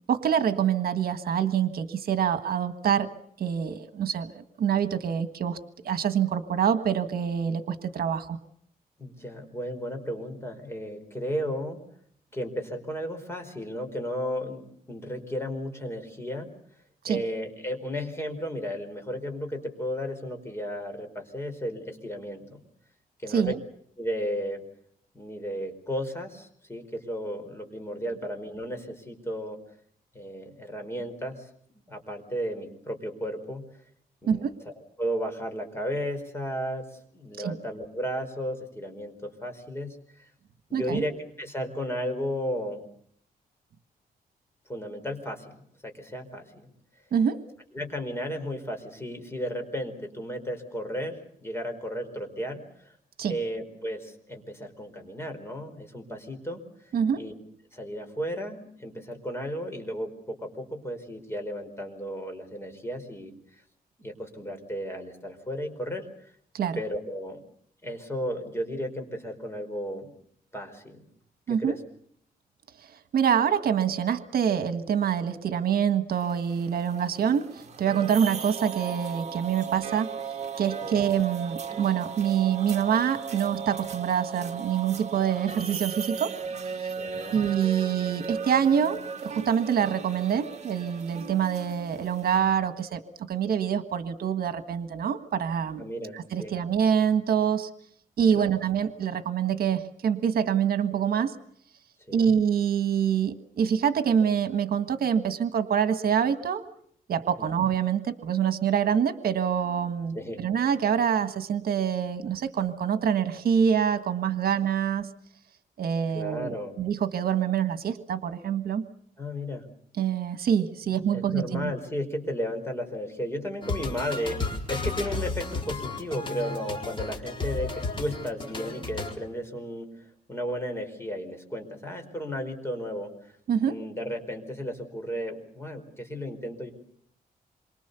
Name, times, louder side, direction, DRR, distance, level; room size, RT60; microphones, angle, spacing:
voice 1, 0.1-3.1 3.4-5.6 5.8-8.4 17.0-17.2 23.3-23.6 34.3-34.5 37.4-37.6 40.7-41.0 47.1-47.4 53.2-53.4 56.9-57.2 66.5-66.8 71.5-71.8 72.8-80.1 80.6-86.3 86.8-86.9 87.3-95.8 96.1-97.7 98.2-101.3 102.1-106.6 107.1-115.1 115.8-118.8 120.0-121.7 133.5-133.8, right 8 dB, 65° right, 10 dB, 1.6 m, -26 dB
voice 2, 9.0-11.8 12.3-14.6 14.9-16.5 17.1-22.6 23.2-23.5 24.0-24.6 25.1-29.6 30.1-31.5 31.9-33.6 34.2-34.7 35.0-36.8 37.1-39.9 40.7-41.1 41.4-42.9 44.7-46.7 47.7-53.0 53.3-57.3 57.7-63.3 64.0-66.3 66.8-67.4 67.8-70.2 70.5-71.0 71.5-71.8 80.8-81.0 87.0-87.4 95.8-96.5 98.3-98.5 102.1-102.3 107.4-107.7 110.1-110.4 116.1-116.8 119.2-119.7 120.8-129.9 130.3-133.4 133.7-136.7, equal, 15° left, 5 dB, 4.9 m, -34 dB
sound 1, 76.1-92.4, right 6 dB, 45° right, 1.7 m, -37 dB
sound 2, 123.6-129.2, left 3 dB, 30° left, 4.3 m, -33 dB
27.5 x 24.5 x 7.0 m, 0.66 s
wide cardioid pair, 130°, 16 cm